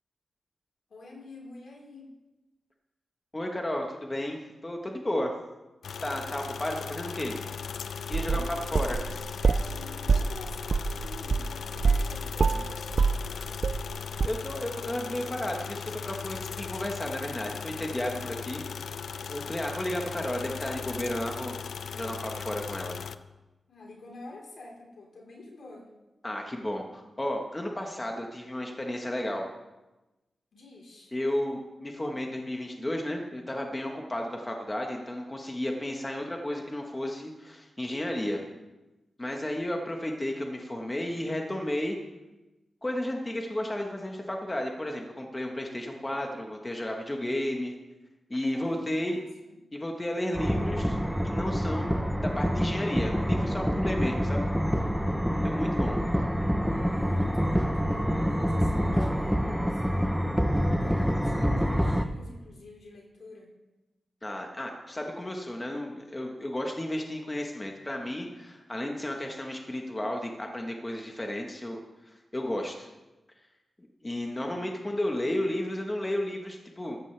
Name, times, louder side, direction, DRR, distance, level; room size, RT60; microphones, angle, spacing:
voice 1, 0.9-2.1 8.2-12.7 19.2-19.4 23.7-25.9 30.5-31.1 48.5-49.6 56.9-63.5, left 2 dB, 70° left, -2 dB, 3.8 m, -48 dB
voice 2, 3.3-5.3 6.0-7.4 8.1-9.0 14.2-18.6 19.3-21.6 21.9-23.0 26.2-29.5 31.1-38.4 39.2-42.0 42.8-47.7 48.3-49.2 49.7-51.0 51.2-51.9 52.3-54.5 55.4-56.0 64.2-72.9 74.0-77.0, left 1 dB, 15° left, 1 dB, 1.1 m, -33 dB
sound 1, 5.8-23.2, left 6 dB, 85° left, 0.5 m, -38 dB
sound 2, 8.1-9.7 10.1-12.1 12.4-13.9 14.2-14.3, right 4 dB, 45° right, 0.3 m, -25 dB
sound 3, 50.3-62.0, equal, ahead, 0.6 m, -27 dB
14.5 x 14.0 x 3.3 m, 1.1 s
wide cardioid pair, 150°, 0 cm